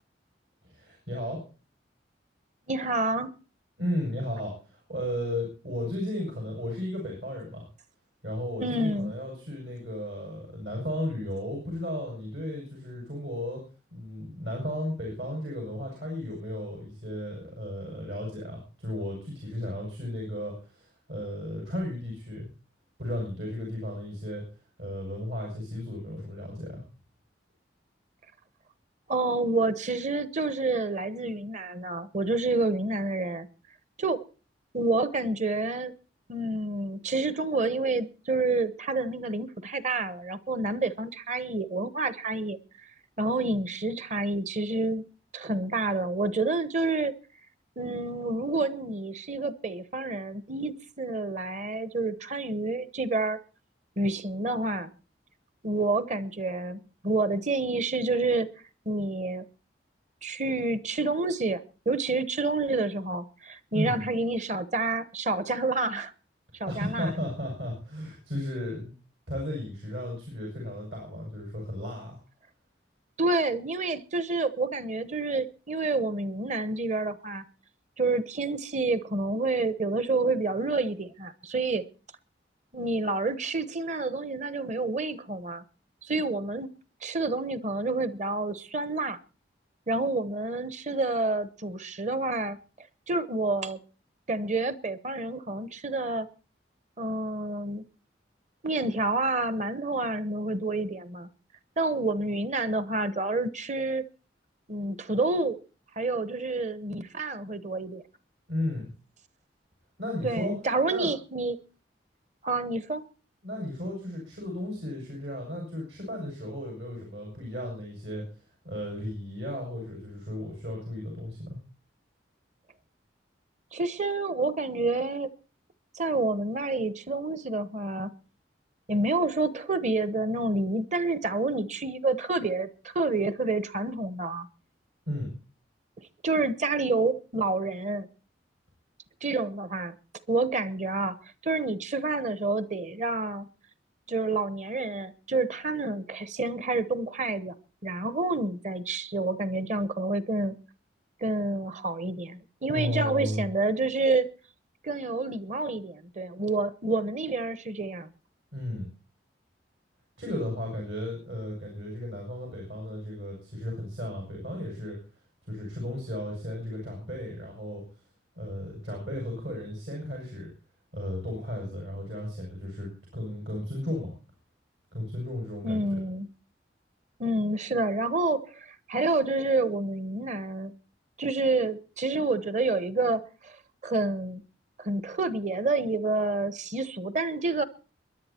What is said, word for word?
你好。你好。嗯，你好。呃，我最近可能我是一个北方人嘛，然后我最近可能嗯，要去那个南方旅游，不知道你对就是中国嗯南方北方这个文化差异有没有一些呃了解啊？就是我具体是想要去那个呃川渝地区，不知道你对这个地方的一些呃文化一些习俗有没有什么了解啊？哦，我其实就是来自云南的，我就是一个云南的人。就我感觉，嗯，其实中国因为就是它的那个领土太大了，然后南北方差异、文化差异，然后饮食差异其实很大的。我觉得就是，嗯，如果你是一个北方人，第一次来就是川渝这边儿旅行的话，我感觉我的建议是，就是你去吃东西，尤其是吃东西的时候，你让他嗯。给你少加少加辣，少加辣。就是它在饮食上区别非常的大嘛，就是说很辣。对，因为就是我感觉，就是因为我们云南这边儿的话，就是天气可能会有的时候会比较热一点，所以你老是吃清淡的东西，那就没有胃口嘛。所以我们吃的东西可能就会比较酸辣。然后我们吃的主食的话，就是我感觉北方人可能吃的，嗯，面条啊、馒头啊什么会多一点嘛。但我们云南的话，主要是吃嗯土豆，还有就是米饭会多一点。嗯，那你对，说，假如那你你啊，你说。那你说就是吃的东西是这样，那就是吃饭的时候有没有什么不一样的一些呃礼仪啊，或者就是说我需要注意的东西呢？其实我感觉，在我们那里吃东西的话，也没有说特别的那种礼仪。但是，假如你去一个特别特别特别传统的啊，嗯。就是家里有老人这种的话，我感觉啊，就是你吃饭的时候得让，就是老年人，就是他们开先开始动筷子，然后你再吃。我感觉这样可能会更更好一点，因为这样会显哦。得就是更有礼貌一点。对，我我们那边儿是这样。嗯。这个的话，感觉呃，感觉这个南方和北方的这个其实很像啊。北方也是，就是吃东西要先这个长辈，然后呃，长辈和客人先开始呃动筷子，然后这样显得就是更更尊重嘛，更尊重这种感觉。嗯。嗯，是的，然后还有就是我们云南，就是其实我觉得有一个很很特别的一个习俗，但是这个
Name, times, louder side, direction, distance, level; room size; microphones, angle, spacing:
voice 1, 0.7-1.4 3.8-7.6 8.2-13.6 13.9-22.5 23.0-24.4 24.8-26.8 63.7-64.0 66.7-68.9 69.3-72.2 108.5-108.9 110.0-110.5 110.9-111.1 113.4-118.2 118.6-121.6 135.1-135.3 152.7-153.4 158.5-158.9 160.2-165.0 165.4-167.8 168.4-170.5 170.9-174.1 174.9-176.0, left 1 dB, 75° right, 7.5 m, -34 dB
voice 2, 2.7-3.3 8.6-9.1 29.1-33.5 34.0-34.2 34.7-35.9 36.3-42.6 43.2-45.0 45.3-47.1 47.8-53.4 54.0-54.9 55.6-58.5 58.9-59.4 60.2-66.1 66.6-67.1 73.2-77.4 78.0-81.8 82.7-85.6 86.0-86.7 87.0-89.2 89.9-92.6 93.1-93.8 94.3-96.3 97.0-97.8 98.6-101.3 101.8-104.1 104.7-105.6 106.0-108.0 110.2-111.6 112.4-113.0 123.7-125.3 125.9-128.1 128.9-134.5 136.2-138.1 139.2-139.9 140.3-141.2 141.4-143.5 144.1-147.6 147.8-150.5 151.2-154.3 154.8-158.1 175.6-176.3 177.2-180.7 181.2-183.6 183.8-184.4 184.8-187.6, right 2 dB, 40° right, 1.0 m, -28 dB
22.5 x 11.0 x 4.4 m
head